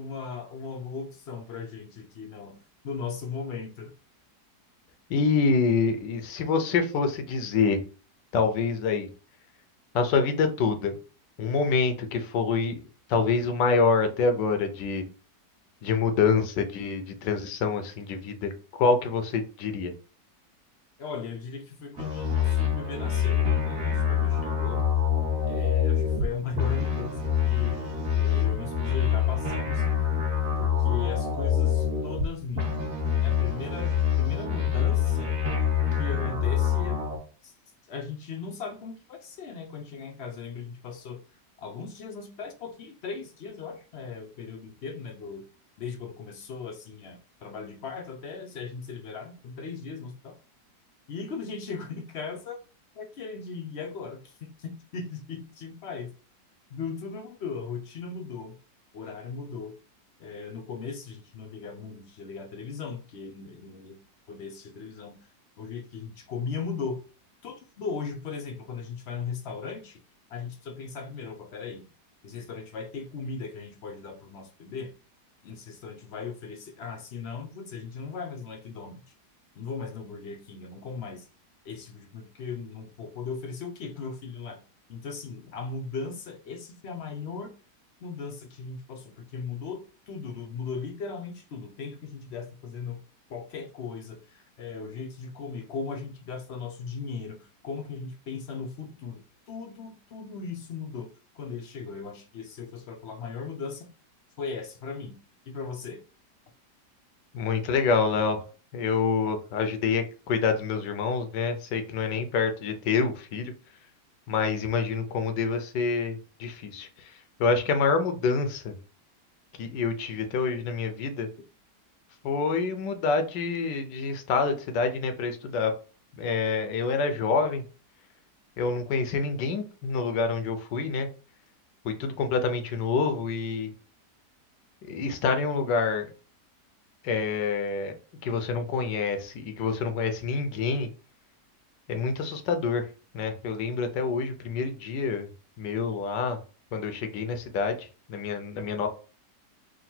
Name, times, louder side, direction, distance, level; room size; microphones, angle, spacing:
voice 1, 0.0-2.6 2.8-3.9 21.0-24.8 25.4-29.9 30.6-32.7 33.2-35.4 35.9-37.0 37.4-37.5 37.9-41.2 41.6-45.4 45.8-50.3 51.1-52.6 53.0-56.1 56.7-58.6 58.9-59.8 60.2-64.0 64.3-65.2 65.6-67.0 67.4-70.0 70.3-71.9 72.2-74.9 75.4-79.0 79.6-81.3 81.6-84.6 84.9-87.5 88.0-93.0 93.3-101.1 101.3-103.9 104.4-105.2 105.5-106.0, left 5 dB, 65° left, 0.6 m, -38 dB
voice 2, 5.1-7.8 8.3-9.1 9.9-11.0 11.4-12.8 13.1-15.0 15.8-18.5 18.8-19.9 107.3-108.4 108.7-113.5 114.3-116.9 117.4-118.7 119.6-121.3 122.2-125.7 126.2-127.6 128.6-131.1 131.8-133.7 134.9-136.1 137.0-137.9 138.2-140.9 141.9-142.9 143.1-145.3 145.6-146.4 146.7-148.9, left 5 dB, 85° left, 1.4 m, -26 dB
sound 1, 22.0-26.3 26.5-32.3 32.6-37.2, left 8 dB, 40° right, 1.2 m, -26 dB
3.8 x 2.3 x 4.3 m
omnidirectional pair, 1.8 m